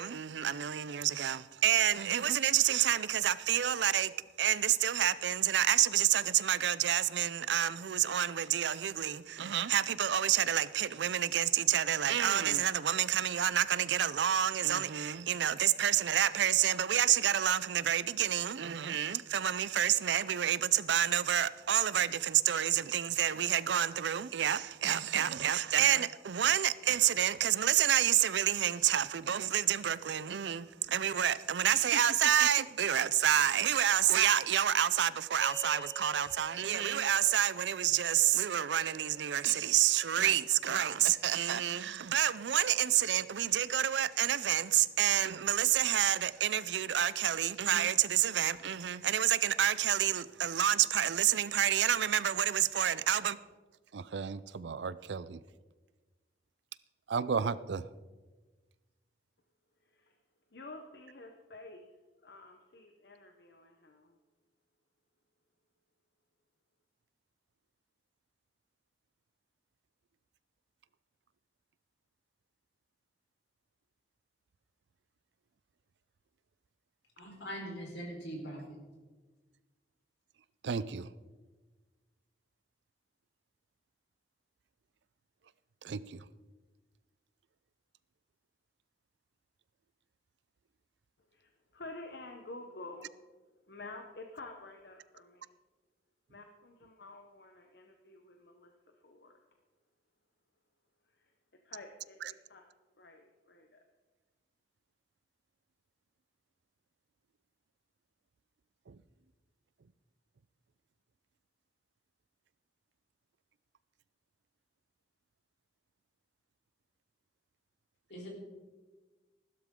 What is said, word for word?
Mm-hmm, a million years ago. And it was an interesting time because I feel like, and this still happens, and I actually was just talking to my girl Jasmine, um, who was on with D L Hughley, mm-hmm. how people always try to like pit women against each other, like, mm-hmm. oh, there's another woman coming, y'all not gonna get along, it's mm-hmm. only, you know, this person or that person, but we actually got along from the very beginning, mm-hmm. from when we first met. We were able to bond over all of our different stories of things that we had gone through. Yeah, yeah, yeah, yeah. And one incident, because Melissa and I used to really hang tough. We both lived in Brooklyn, mm-hmm. and we were, and when I say outside, we were outside. We were outside. Well, y'all, y'all were outside before outside was called outside? Yeah, mm-hmm. we were outside when it was just... We were running these New York City streets, girl. Right. Mm-hmm. But one incident, we did go to a, an event, and Melissa had interviewed R. Kelly mm-hmm. prior to this event, mm-hmm. and it was like an R. Kelly a launch party, listening party. I don't remember what it was for, an album. Okay, it's about R. Kelly. I'm going to have to... You'll see his face. Um, she's interviewing him. I'll find it and send it to you, Prophet. Thank you. Thank you. Put it in Google. Mal- it popped right up for me. Malcolm Jamal Warner interview with Melissa Ford. It popped, it, it popped right, right up. Is it?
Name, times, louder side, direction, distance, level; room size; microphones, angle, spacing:
voice 1, 0.0-53.4 53.9-55.4 57.1-57.9 80.6-81.1 85.8-86.2 102.2-102.3 108.9-109.0, right 10 dB, 75° right, 0.5 m, -29 dB
sound 1, 35.4-41.9, right 1 dB, 15° left, 0.6 m, -53 dB
voice 2, 59.8-60.2 60.5-61.9 62.2-64.2 91.3-93.1 93.7-95.5 96.3-99.4 101.1-102.6 103.0-103.8, left 2 dB, 65° left, 0.9 m, -50 dB
voice 3, 77.2-78.6 118.1-118.3, equal, 80° left, 4.0 m, -42 dB
15.5 x 12.5 x 3.7 m
head